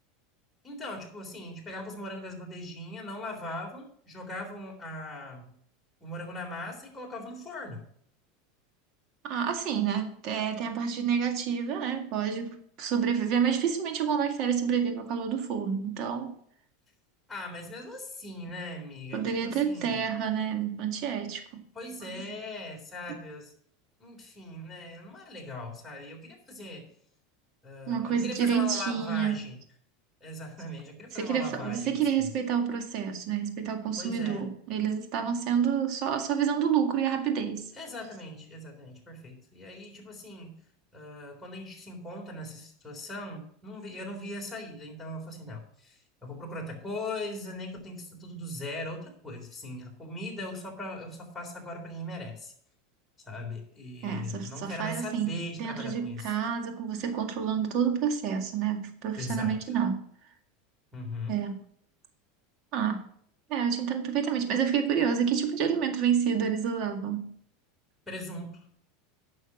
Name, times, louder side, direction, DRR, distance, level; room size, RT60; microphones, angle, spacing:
voice 1, 0.6-5.5 6.0-7.8 17.3-20.0 21.8-23.5 24.0-26.9 27.6-29.6 30.2-32.3 34.0-34.5 37.7-40.6 40.9-52.5 53.3-56.3 59.2-59.6 60.9-61.4 68.1-68.6, left 1 dB, 10° left, -1 dB, 3.6 m, -40 dB
voice 2, 9.2-16.3 19.1-21.6 22.0-22.3 27.9-29.5 31.1-37.7 54.0-60.0 61.3-61.5 62.7-63.0 63.5-67.3, right 7 dB, 50° right, 5 dB, 2.0 m, -29 dB
9.7 x 6.3 x 6.3 m, 0.62 s
supercardioid pair, 125°, 0 cm